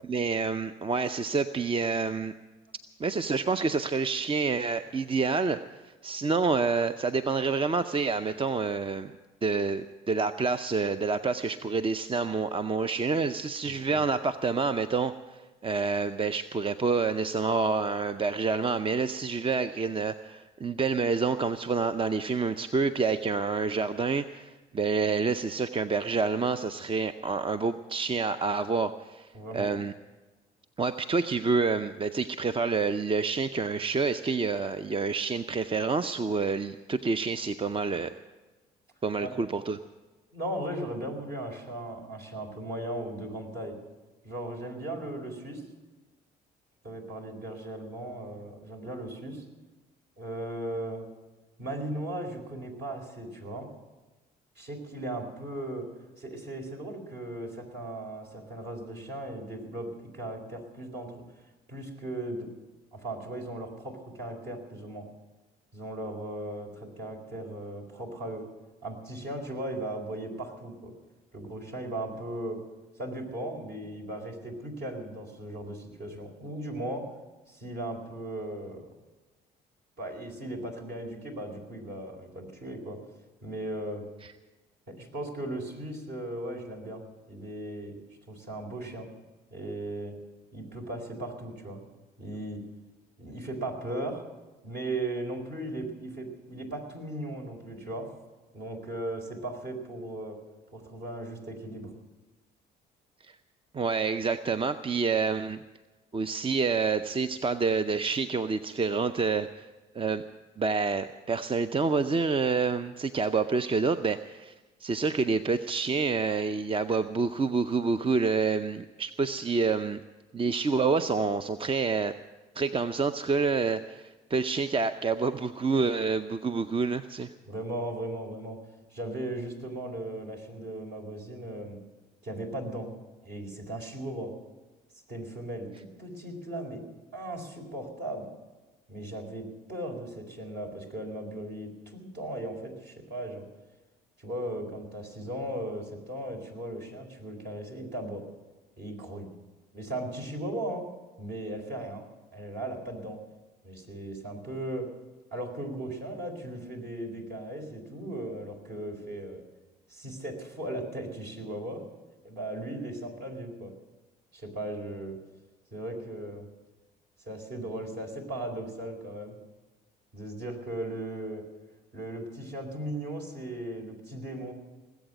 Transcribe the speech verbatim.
Mais euh, ouais, c'est ça. Puis, euh, mais c'est ça. Je pense que ce serait le chien euh, idéal. Sinon, euh, ça dépendrait vraiment, tu sais, admettons, euh, de, de la place, euh, de la place que je pourrais dessiner à mon, à mon chien. Là, si, si je vivais en appartement, admettons, euh, ben, je pourrais pas nécessairement avoir un berger allemand. Mais là, si je vivais avec une, une belle maison, comme tu vois dans, dans les films un petit peu, puis avec un, un jardin, ben là, c'est sûr qu'un berger allemand, ça serait un, un beau petit chien à, à avoir. Vraiment. Euh, ouais, puis toi qui veux, euh, ben, tu sais, qui préfère le, le chien qu'un chat, est-ce qu'il y a, il y a un chien de préférence ou euh, tous les chiens, c'est pas mal, euh, pas mal cool pour toi? Non, en vrai, j'aurais bien voulu un chien, un chien un peu moyen ou de grande taille. Genre, j'aime bien le, le suisse. Tu avais parlé de berger allemand, euh, j'aime bien le suisse. Euh, Malinois, je connais pas assez, tu vois. Je sais qu'il est un peu. C'est c'est- c'est drôle que certains, certaines races de chiens ils développent des caractères plus d'entre. Plus que. de- Enfin, tu vois, ils ont leur propre caractère, plus ou moins. Ils ont leur euh, trait de caractère euh, propre à eux. Un petit chien, tu vois, il va aboyer partout, quoi. Le gros chien, il va un peu. Ça dépend, mais il va rester plus calme dans ce genre de situation. Ou du moins, s'il a un peu. euh, bah, et s'il n'est pas très bien éduqué, bah, du coup, il va, il va le tuer, quoi. Mais. euh, je pense que le Suisse, euh, ouais, je l'aime bien. Il est, je trouve que c'est un beau chien. Et il peut passer partout, tu vois. Il, il fait pas peur, mais non plus, il est, il fait, il est pas tout mignon non plus, tu vois. Donc, euh, c'est parfait pour, euh, pour trouver un juste équilibre. Ouais, exactement. Puis euh, aussi, euh, tu sais, tu parles de, de chiens qui ont des différentes euh, euh, ben, personnalités, on va dire, euh, tu sais, qui aboient plus que d'autres. Ben, c'est sûr que les petits chiens, euh, ils aboient beaucoup, beaucoup, beaucoup. Là. Je sais pas si euh, les chihuahuas sont, sont très, euh, très comme ça, en tout cas, là. Petits chiens qui, a- qui aboient beaucoup, euh, beaucoup, beaucoup, là, tu sais. Vraiment, vraiment, vraiment. J'avais justement le- la chienne de ma voisine euh, qui avait pas de dents. Et c'était un chihuahua. C'était une femelle toute petite là, mais insupportable. Mais j'avais peur de cette chienne-là parce qu'elle m'a tout le temps. Et en fait, je sais pas, genre, tu vois, euh, quand tu as six ans, euh, sept ans, et tu vois le chien, tu veux le caresser, il t'aboie. Et il grouille. Mais c'est un petit chihuahua, hein. Mais elle fait rien. Elle est là, elle a pas de dents. Mais c'est c'est un peu. Alors que le gros chien, là, tu lui fais des, des caresses et tout, euh, alors que fait euh, six sept fois la taille du chihuahua, et bah lui, il est simple à vivre, quoi. Je sais pas, je... c'est vrai que c'est assez drôle, c'est assez paradoxal quand même, de se dire que le, le, le petit chien tout mignon, c'est le petit démon.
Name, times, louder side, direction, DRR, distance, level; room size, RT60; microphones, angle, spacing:
voice 1, 0.1-2.3 3.0-5.6 6.0-9.1 9.4-29.3 29.5-29.9 30.8-38.1 39.0-39.8 84.2-84.3 103.2-103.3 103.7-105.6 106.1-109.6 109.9-110.2 110.6-114.5 114.8-120.0 120.3-122.1 122.6-127.3, right 4 dB, 25° right, 11 dB, 0.6 m, -28 dB
voice 2, 29.3-29.7 39.2-39.4 40.3-43.8 44.2-45.6 46.8-49.4 50.2-51.0 51.6-53.7 54.6-55.9 56.2-61.2 61.7-62.5 62.9-65.1 65.7-68.5 68.8-70.9 71.3-72.6 73.0-77.1 77.5-78.9 80.0-83.0 83.4-84.0 84.9-88.0 88.3-89.1 89.5-90.2 90.5-91.8 92.2-92.6 93.2-94.3 94.6-98.1 98.5-100.4 100.7-101.9 127.5-128.6 128.9-131.8 132.2-132.9 133.2-134.3 134.9-136.8 137.1-138.3 138.9-143.5 144.2-148.2 148.8-149.3 149.7-150.9 151.2-152.0 152.3-153.2 153.6-154.9 155.3-159.4 159.9-161.8 162.2-163.7 164.3-165.2 165.7-166.5 167.3-169.4 170.1-171.5 171.9-174.5, right 1 dB, 55° right, 1 dB, 4.3 m, -37 dB
19.0 x 8.1 x 9.1 m, 1.2 s
hypercardioid pair, 60°, 21 cm